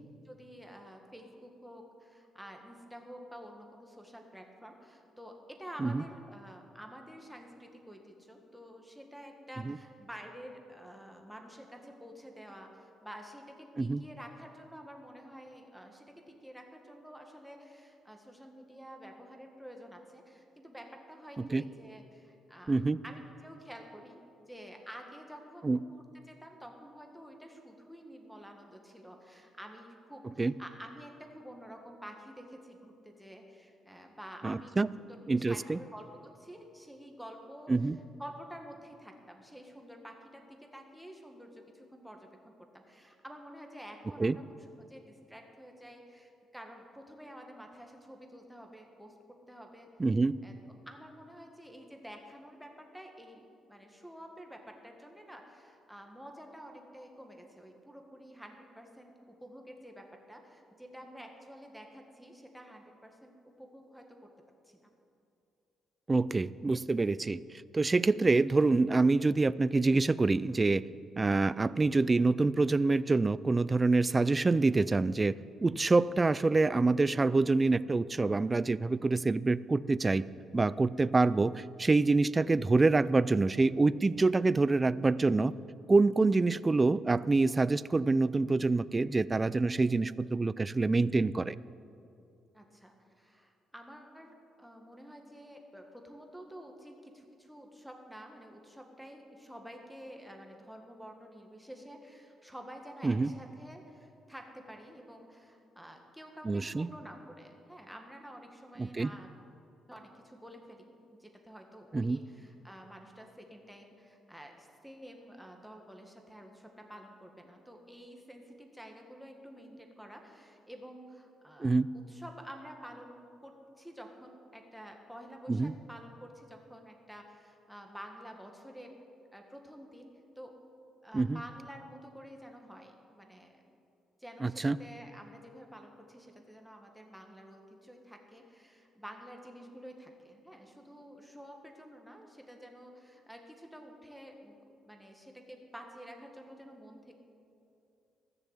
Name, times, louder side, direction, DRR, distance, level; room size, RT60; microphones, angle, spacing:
voice 1, 0.3-22.8 23.0-24.2 24.5-34.7 35.1-37.9 38.2-44.4 44.9-49.1 49.5-49.9 50.4-50.5 50.9-59.1 59.4-63.3 63.6-64.0 64.7-64.9 80.7-81.2 92.5-109.3 109.9-121.7 122.1-128.9 129.3-130.1 130.4-130.5 131.0-133.6 134.2-147.1, equal, ahead, 2 dB, 1.7 m, -50 dB
voice 2, 22.7-23.0 25.6-25.8 30.4-30.5 34.4-34.9 35.3-35.8 37.7-38.0 44.2-44.4 50.0-50.3 66.1-67.4 67.7-70.8 71.2-75.4 75.6-80.2 80.5-85.5 85.9-91.6 103.0-103.3 106.4-106.9 108.8-109.1 111.9-112.2 121.6-121.9 125.5-125.7 131.1-131.4 134.4-134.8, right 3 dB, 25° right, 18 dB, 0.3 m, -26 dB
14.0 x 6.9 x 8.3 m, 2.6 s
cardioid pair, 90°, 0 cm